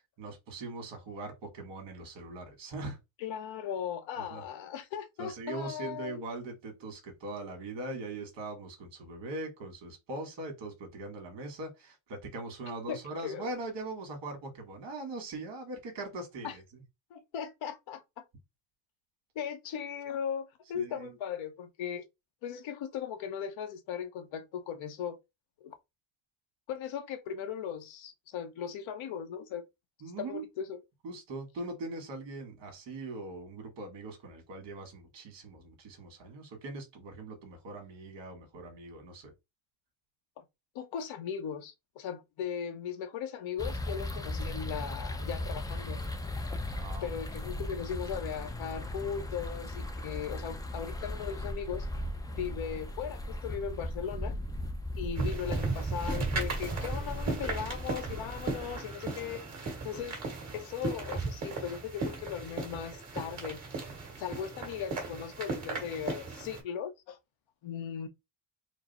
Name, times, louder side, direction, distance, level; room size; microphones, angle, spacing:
voice 1, 0.2-3.0 4.3-4.4 5.2-16.6 20.7-21.2 30.0-30.5 31.0-39.3 46.7-47.1, right 2 dB, 65° right, 1.8 m, -41 dB
voice 2, 3.2-6.2 12.9-13.5 16.4-16.6 17.1-18.2 19.4-22.0 22.4-25.2 25.6-25.7 26.7-29.6 30.2-30.8 40.4-40.5 40.7-46.0 47.0-51.9 52.3-54.3 55.0-59.4 59.8-60.2 60.5-63.6 64.2-67.2 67.6-68.1, left 8 dB, 75° left, 0.8 m, -38 dB
sound 1, 43.6-58.7, left 1 dB, 10° left, 0.4 m, -37 dB
sound 2, 55.1-66.6, right 3 dB, 35° right, 2.1 m, -36 dB
4.5 x 2.0 x 4.1 m
cardioid pair, 140°, 46 cm